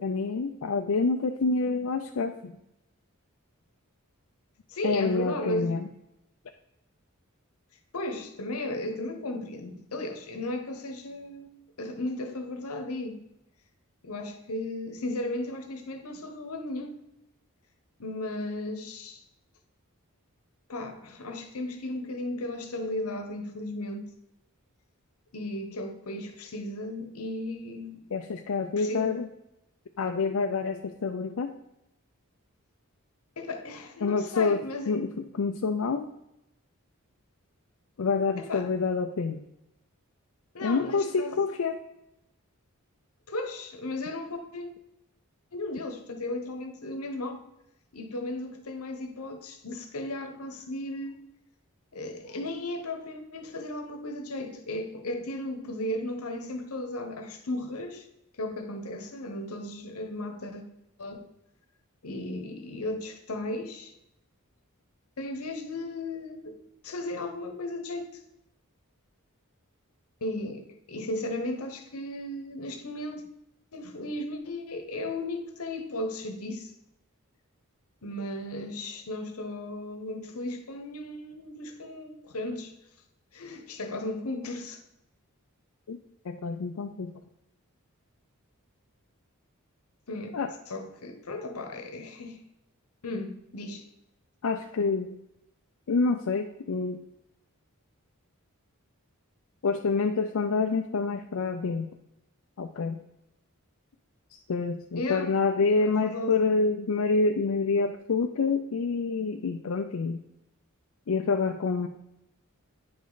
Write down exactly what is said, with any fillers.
Para mim, pá, a B nunca tinha lá chegado. Sim, é, é verdade. Pois, também, eu também compreendo. Aliás, não é que eu seja muito a favor da A D. Eu acho que, sinceramente, eu acho que neste momento não sou a favor de nenhum. Mas, pá, acho que temos que ir um bocadinho pela estabilidade, infelizmente. E que é o que o país precisa. E achas que a A D, precisa... a A D vai dar essa estabilidade? Epa, não Uma sei, pessoa mas... que começou mal vai dar Epa. estabilidade ao país. Não, eu não consigo caso... confiar. Pois, mas eu não confio em nenhum deles. Portanto, é literalmente o menos mal. E pelo menos o que tem mais hipóteses de se calhar conseguir... Nem é propriamente fazer alguma coisa de jeito. É, é ter o poder, não estarem sempre todas às turras, que é o que acontece, andam todos a mata e, e outros tais, em vez de, de fazer alguma coisa de jeito. E, e sinceramente acho que neste momento, infelizmente, é o único que tem hipóteses disso. Mas não estou muito feliz com nenhum dos concorrentes. Isto é quase um concurso. É quase um concurso. É, ah. Só que, pronto, opá, é... Hum, diz. Acho que, não sei, hum, o orçamento das sondagens está mais para a D. Ok. Se, se yeah. torna a D é mais por maioria, maioria absoluta e, e pronto, e, e acabar com,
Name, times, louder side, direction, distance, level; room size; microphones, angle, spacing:
voice 1, 0.0-2.5 4.8-5.8 28.1-29.3 30.0-31.5 34.0-34.6 34.9-36.1 38.0-39.4 40.6-41.8 85.9-86.0 86.2-87.1 90.3-90.5 94.4-95.2 95.9-97.0 99.6-101.9 102.6-103.0 104.3-110.2 111.1-111.9, left 4 dB, 70° left, 0.5 m, -27 dB
voice 2, 4.7-5.7 7.9-11.5 11.8-13.2 14.0-17.0 18.0-19.2 20.7-24.1 25.3-28.0 28.8-29.1 33.4-34.9 38.4-38.7 40.5-41.4 43.3-44.7 45.5-47.4 47.9-51.2 51.9-58.1 58.4-60.6 61.0-61.2 62.0-63.9 65.2-66.6 66.8-68.1 70.2-73.2 73.7-76.7 78.0-82.7 83.3-84.8 90.1-90.4 90.7-92.4 93.0-93.8 104.9-105.3 105.8-106.4, left 1 dB, 90° left, 1.0 m, -35 dB
9.4 x 5.2 x 3.9 m
head